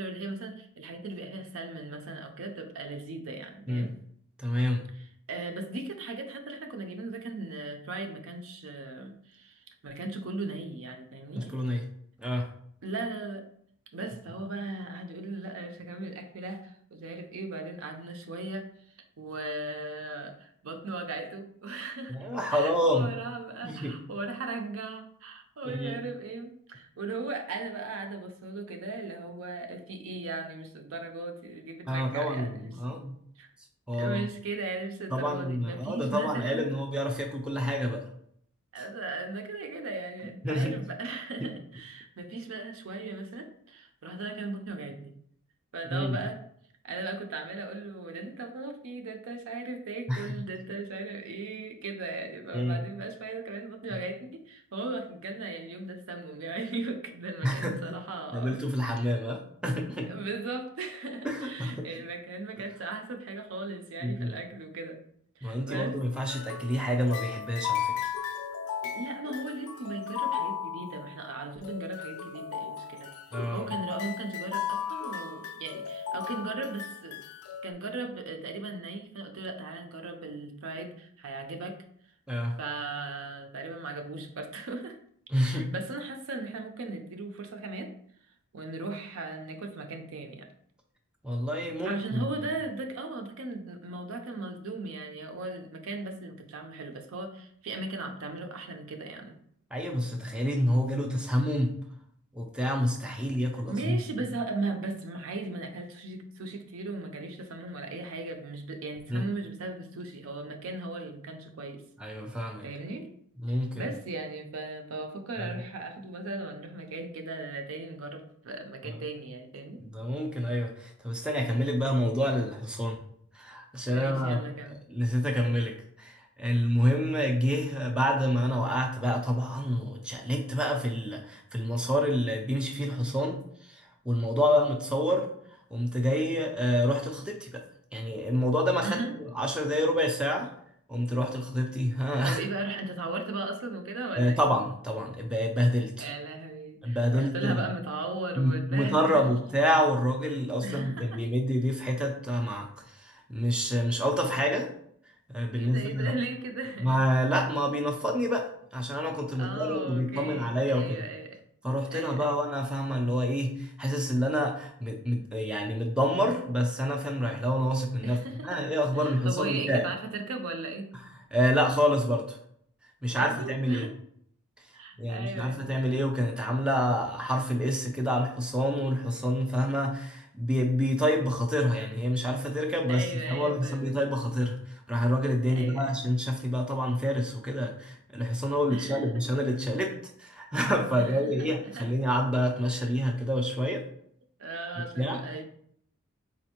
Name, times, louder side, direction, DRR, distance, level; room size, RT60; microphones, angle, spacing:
voice 1, 0.0-3.9 5.0-11.5 12.8-13.5 13.9-18.7 19.2-33.0 33.4-33.5 33.9-36.8 38.7-45.1 45.7-46.4 46.8-58.6 59.0-59.1 60.1-65.0 65.4-66.0 68.9-77.2 77.6-81.8 82.6-85.0 85.4-87.9 88.5-90.5 91.8-99.3 103.7-111.8 112.6-113.1 113.5-119.8 123.9-124.8 138.8-139.1 142.2-144.6 146.0-149.2 150.6-151.2 155.5-157.0 159.4-161.4 161.9-162.3 168.0-168.6 168.9-170.9 173.1-173.9 174.7-175.7 182.9-184.0 185.5-186.0 188.7-189.1 191.0-191.9 192.7-192.8 194.4-195.4, right 3 dB, 70° right, 5 dB, 0.5 m, -37 dB
voice 2, 4.4-4.9 11.4-11.8 12.2-12.5 22.1-23.1 23.6-23.9 25.7-26.0 31.9-33.1 33.9-34.3 35.1-38.0 40.4-40.7 45.9-46.2 50.1-50.4 52.5-52.8 57.4-57.8 58.3-60.1 61.2-61.9 64.0-64.4 65.4-68.1 73.3-73.7 82.3-82.6 85.3-85.7 91.2-92.2 99.7-101.8 102.3-104.0 109.1-109.2 112.0-112.6 113.4-113.8 115.4-115.5 118.8-119.0 119.8-123.0 123.3-124.4 124.7-133.4 133.7-135.3 135.7-137.5 137.9-139.0 139.3-140.5 140.9-142.4 144.2-146.1 146.8-147.6 148.4-152.7 153.0-154.7 155.3-156.1 156.8-158.5 158.7-161.1 161.6-169.8 171.3-172.4 173.0-173.9 175.0-184.6 184.9-193.8 195.0-195.2, equal, 5° right, 0 dB, 0.4 m, -28 dB
sound 1, 66.3-77.7, left 8 dB, 85° left, 0.4 m, -35 dB
4.2 x 2.5 x 2.9 m, 0.65 s
head